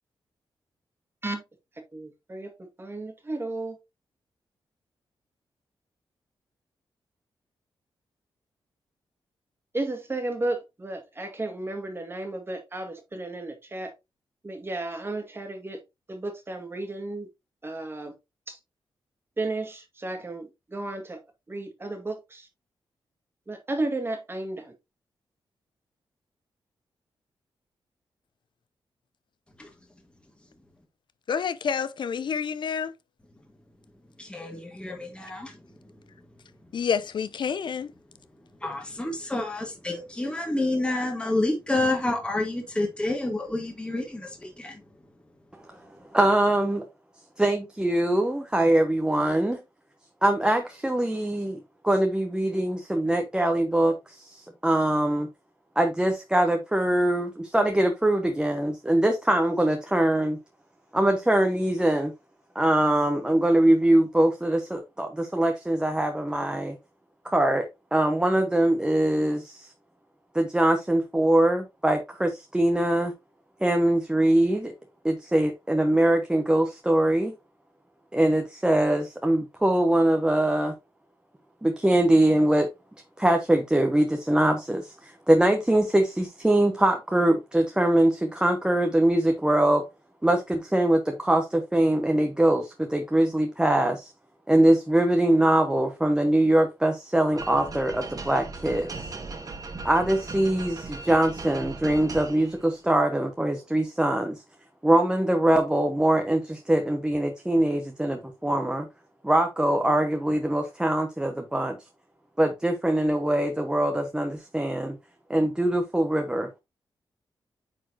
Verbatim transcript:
I can hurry up and find the title. It's a second book, but I can't remember the name of it. I'll just put it in the chat. But yeah, I'm gonna try to get the books that I'm reading uh, finished so I can go on to read other books. But other than that, I'm done. Go ahead, Kels. Can we hear you now? Can you hear me now? Yes, we can. Awesome sauce. Thank you, Amina. Malika, how are you today? What will you be reading this weekend? Um, thank you. Hi, everyone. I'm actually going to be reading some NetGalley books. Um, I just got approved. I'm starting to get approved again, and this time I'm going to turn. I'm going to turn these in. Um, I'm going to review both of the se- the selections I have in my cart. Um, one of them is The Johnson Four by Christina Hammonds Reed. It's a an American ghost story, and it says I'm pull one of uh Candy and what Patrick did. Read the synopsis. The nineteen sixties teen pop group determined to conquer the music world must contend with the cost of fame and a ghost with a grisly past. In this riveting novel from the New York best-selling author of The Black Kids. Odysseus Johnson dreams of musical stardom for his three sons. Roman the Rebel, more interested in being a teenager than a performer. Rocco, arguably the most talented of the bunch, but different in a way the world doesn't understand. And Dutiful River,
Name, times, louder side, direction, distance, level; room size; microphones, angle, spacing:
voice 1, 1.9-3.8 9.7-13.9 14.4-15.8 16.1-17.3 17.6-18.1 18.5-18.6 19.4-21.2 21.5-22.5 23.5-24.7, right 2 dB, 25° right, 1.9 m, -33 dB
voice 2, 31.3-32.9 36.7-37.9, left 6 dB, 60° left, 0.7 m, -28 dB
voice 3, 34.2-35.5 38.6-44.8, left 2 dB, 10° left, 1.7 m, -29 dB
voice 4, 46.1-46.8 47.4-49.6 50.2-55.3 55.8-60.4 60.9-62.1 62.5-66.8 67.2-69.7 70.3-73.1 73.6-74.7 75.0-77.3 78.1-80.7 81.6-82.7 83.2-89.8 90.2-94.1 94.5-98.9 99.8-104.4 104.8-108.9 109.2-111.8 112.4-115.0 115.3-116.6, right 1 dB, 10° right, 0.9 m, -23 dB
sound 1, 97.4-102.8, right 3 dB, 40° right, 1.6 m, -38 dB
9.2 x 4.5 x 2.9 m
cardioid pair, 100°, 9 cm